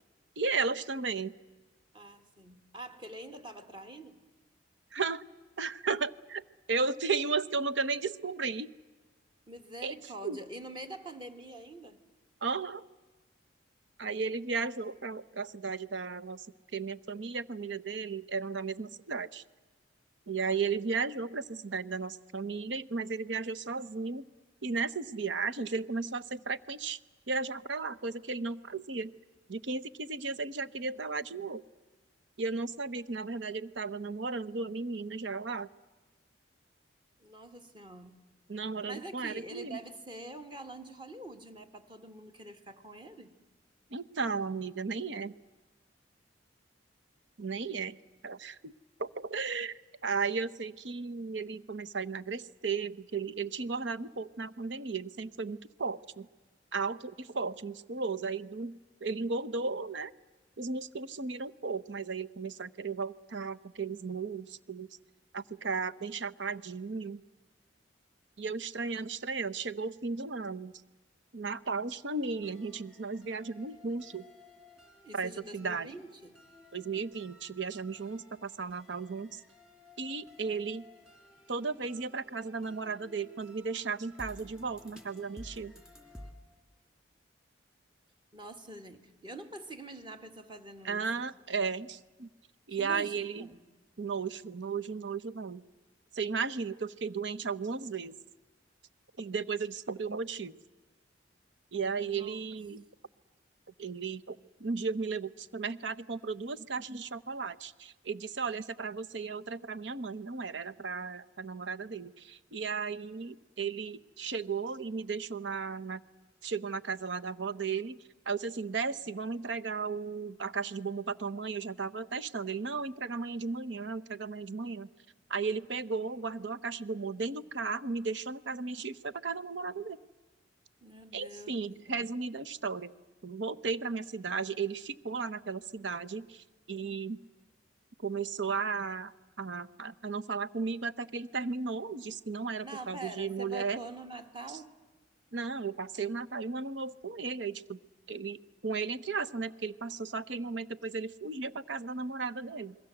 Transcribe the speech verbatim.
E elas também. Ah, sim. Ah, porque ele ainda estava traindo? Eu tenho umas que eu nunca nem descobri. Misericórdia. Enfim. E no meio da pandemia ainda? Aham. Aí ele viajou para a cidade da nossa, porque minha família e a família dele eram da mesma cidade. E aí ele viajou para essa cidade da nossa família, mas ele viajou sozinho. E nessas viagens ele começou a ser frequente viajar para lá, coisa que ele não fazia. De quinze em quinze dias ele já queria estar lá de novo. E eu não sabia que, na verdade, ele estava namorando a menina já lá, Nossa Senhora. Mas namorando com aqui, ela e ele comigo. deve ser um galã de Hollywood, né? Pra todo mundo querer ficar com ele. Então, amiga, nem é, nem é. Aí eu sei que ele começou a emagrecer, porque ele, ele tinha engordado um pouco na pandemia. Ele sempre foi muito forte, alto e forte, musculoso. Aí do- ele engordou, né? Os músculos sumiram um pouco, mas aí ele começou a querer voltar com aqueles músculos, a ficar bem chapadinho. E eu estranhando, estranhando. Chegou o fim do ano, Natal de família. A gente, nós viajamos juntos para Isso de essa dois mil e cidade. vinte? dois mil e vinte, viajamos juntos para passar o Natal juntos. E ele toda vez ia para casa da namorada dele quando me deixava em casa de volta, na casa da mentira. Nossa, gente. Eu não consigo imaginar a pessoa fazendo isso. Ah, é. E Que aí nojento. ele, nojo, nojo, nojo, não. Você imagina que eu fiquei doente algumas vezes. E depois eu descobri o motivo. E aí Nossa. ele, ele um dia me levou para o supermercado e comprou duas caixas de chocolate. Ele disse: Olha, essa é para você e a outra é para minha mãe. Não era, era para a namorada dele. E aí ele chegou e me deixou na, na- chegou na casa lá da avó dele. Aí eu disse assim: Desce, vamos entregar o, a caixa de bombom para tua mãe. Eu já estava testando. Ele: Não, entrega amanhã de manhã, entrega amanhã de manhã. Aí ele pegou, guardou a caixa de bombom dentro do carro, me deixou na casa da minha tia e foi para casa da namorada dele. Meu Enfim, Deus. resumida a história. Voltei para minha cidade, ele ficou lá naquela cidade e começou a, a, a não falar comigo até que ele terminou, disse que não era por Não, causa pera. de Você voltou mulher. no Natal? Não, eu passei o Natal e o Ano Novo com ele, aí, tipo, ele, com ele, entre aspas, né? Porque ele passou só aquele momento, depois ele fugia para casa da namorada dele.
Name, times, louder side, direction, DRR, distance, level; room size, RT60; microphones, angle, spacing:
voice 1, 0.4-1.3 4.9-5.2 5.6-8.7 9.8-9.9 10.2-10.4 12.4-12.8 14.0-16.5 16.7-19.4 20.3-24.2 24.6-27.0 27.3-29.1 29.5-31.6 32.4-35.7 38.5-39.8 43.9-45.3 47.4-48.0 48.2-48.7 49.0-49.7 50.0-56.3 56.7-60.1 60.6-64.9 65.3-67.2 68.4-70.7 71.3-74.2 75.1-75.9 76.7-79.4 80.0-80.9 81.5-85.7 90.8-92.3 92.7-93.5 94.0-95.6 96.1-98.1 99.2-100.6 101.7-102.8 103.8-116.0 116.4-118.0 118.3-124.9 125.3-130.0 131.1-132.9 133.2-137.2 138.0-143.8 144.5-144.6 145.3-147.8 148.1-152.8, right 4 dB, 70° right, 12 dB, 0.9 m, -35 dB
voice 2, 1.9-4.2 9.5-12.0 37.2-38.2 38.9-43.4 57.4-57.6 75.0-76.4 88.3-91.1 91.6-91.7 92.8-93.6 102.0-102.4 130.8-131.7 132.0-132.1 142.6-144.7, right 2 dB, 25° right, 7 dB, 1.9 m, -45 dB
sound 1, 72.1-86.3, left 1 dB, 5° right, 2.9 m, -55 dB
29.0 x 21.5 x 7.9 m, 1.2 s
head